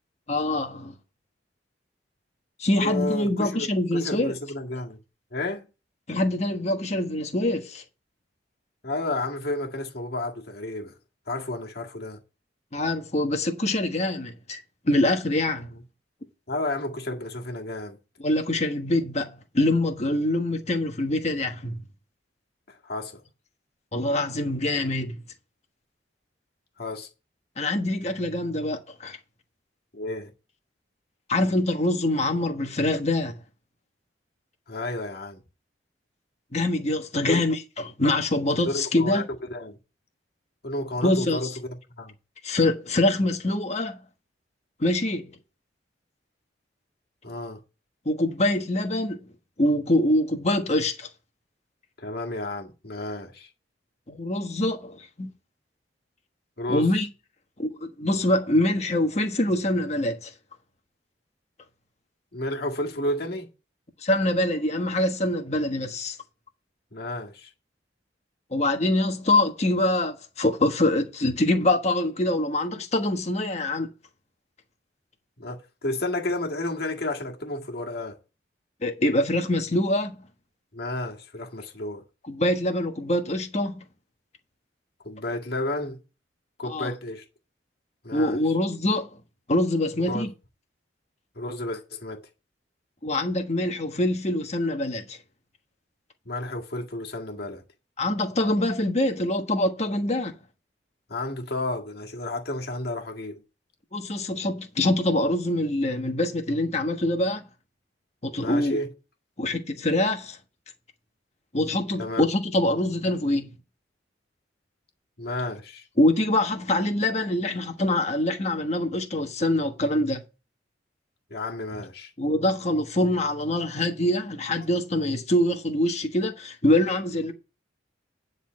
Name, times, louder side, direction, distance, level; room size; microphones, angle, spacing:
voice 1, 0.3-0.9 2.6-4.3 6.1-7.8 12.7-15.7 18.2-21.8 23.9-25.2 27.6-29.2 31.3-33.4 36.5-39.2 41.0-41.5 42.4-44.0 44.8-45.4 48.0-49.3 49.6-51.1 54.1-55.3 56.7-57.1 57.6-60.3 64.0-66.2 68.5-73.9 78.8-80.1 82.3-83.8 86.7-86.9 88.1-89.1 89.5-90.3 93.0-95.2 98.0-100.4 103.9-107.4 108.2-108.8 109.4-110.4 111.5-113.5 116.0-120.2 122.2-127.3, left 1 dB, 35° left, 1.3 m, -24 dB
voice 2, 2.8-5.0 5.3-5.7 8.8-10.9 11.3-12.2 16.5-18.0 22.7-23.2 26.8-27.1 29.9-30.3 34.7-35.4 37.3-37.4 38.6-39.2 39.5-39.8 40.6-41.5 42.0-42.1 47.2-47.6 52.0-53.5 56.6-56.9 62.3-63.5 66.9-67.5 75.4-78.2 80.7-82.0 85.0-86.0 86.6-87.2 88.0-88.4 90.0-90.3 91.3-92.2 96.2-97.6 101.1-103.4 108.4-108.9 112.0-112.3 115.2-115.8 121.3-122.1, left 1 dB, 55° left, 1.8 m, -31 dB
10.0 x 4.0 x 7.3 m
head